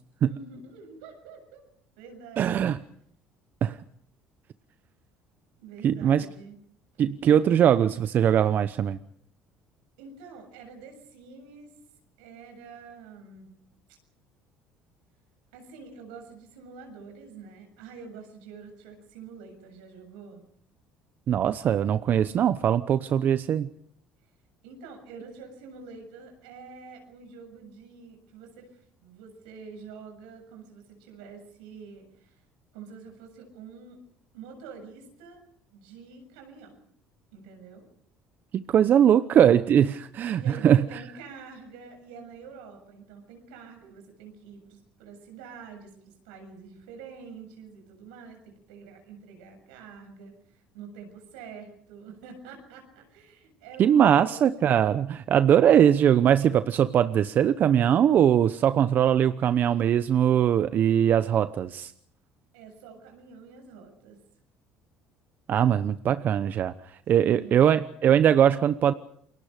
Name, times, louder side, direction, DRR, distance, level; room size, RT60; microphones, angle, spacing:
voice 1, 0.3-1.6 2.0-2.7 5.6-6.6 7.2-7.5 10.0-11.7 12.2-13.6 13.9-14.0 15.5-20.4 24.6-32.4 32.7-34.0 34.3-35.4 35.7-36.8 37.3-37.9 39.1-39.2 40.4-54.7 62.5-64.2 67.2-67.8, right 5 dB, 90° right, 5 dB, 7.2 m, -46 dB
voice 2, 2.4-2.8 3.6-3.8 5.8-6.3 7.0-9.0 21.3-23.7 38.5-40.8 53.8-61.9 65.5-66.7 67.1-68.9, right 9 dB, 50° right, 12 dB, 0.9 m, -21 dB
29.0 x 22.0 x 5.1 m, 0.67 s
supercardioid pair, 85°, 4 cm